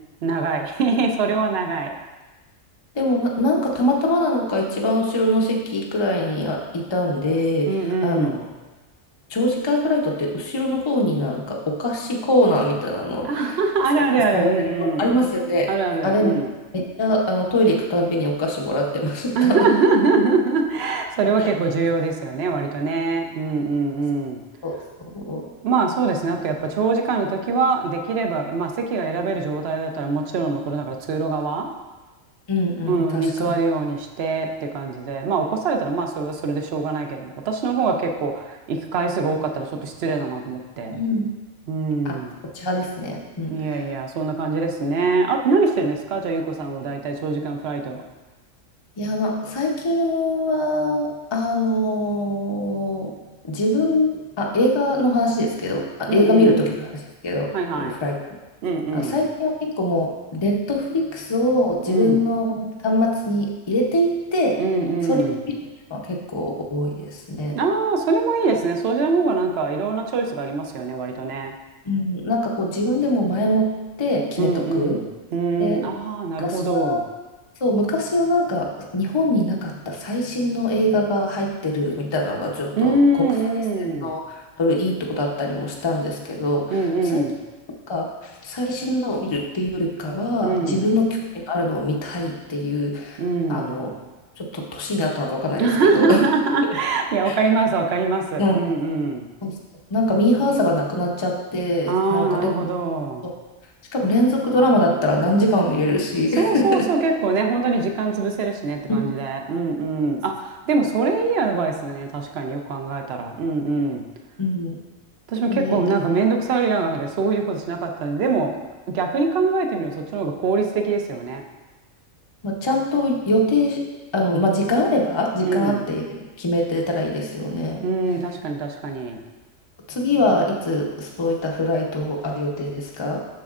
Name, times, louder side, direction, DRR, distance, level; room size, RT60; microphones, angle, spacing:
voice 1, 0.2-1.9 7.6-8.5 13.3-15.1 15.7-16.5 19.4-24.4 25.6-31.7 32.9-41.0 41.7-42.3 43.5-48.0 56.1-56.6 57.5-58.0 58.6-59.2 61.9-62.2 64.6-65.4 67.5-71.5 74.4-75.0 75.3-77.0 82.7-84.1 86.7-87.3 90.4-90.9 93.2-93.8 95.6-99.3 101.9-103.3 106.4-114.0 115.3-118.6 118.9-121.4 125.4-125.8 127.8-129.2, right 4 dB, 60° right, 4 dB, 0.8 m, -23 dB
voice 2, 2.9-8.3 9.3-13.6 14.3-14.5 14.8-15.7 16.0-16.3 16.7-19.6 24.6-24.8 25.1-25.4 32.5-33.5 40.9-41.3 42.0-42.1 42.5-43.5 49.0-53.1 53.4-57.5 57.7-58.1 58.9-64.5 65.1-65.2 65.9-67.5 71.8-73.7 74.0-75.0 75.6-75.8 76.4-77.0 77.6-83.0 83.7-84.2 84.6-87.2 87.9-91.1 91.5-93.2 93.5-93.9 94.4-95.7 95.9-96.2 97.2-97.4 98.4-98.6 99.4-99.6 99.9-102.5 103.2-103.3 103.9-106.6 108.9-109.0 114.4-114.7 115.5-115.8 122.4-123.8 124.1-127.8 129.9-133.2, left 1 dB, 30° left, -1 dB, 0.6 m, -22 dB
7.6 x 6.3 x 2.4 m, 1.2 s
omnidirectional pair, 1.4 m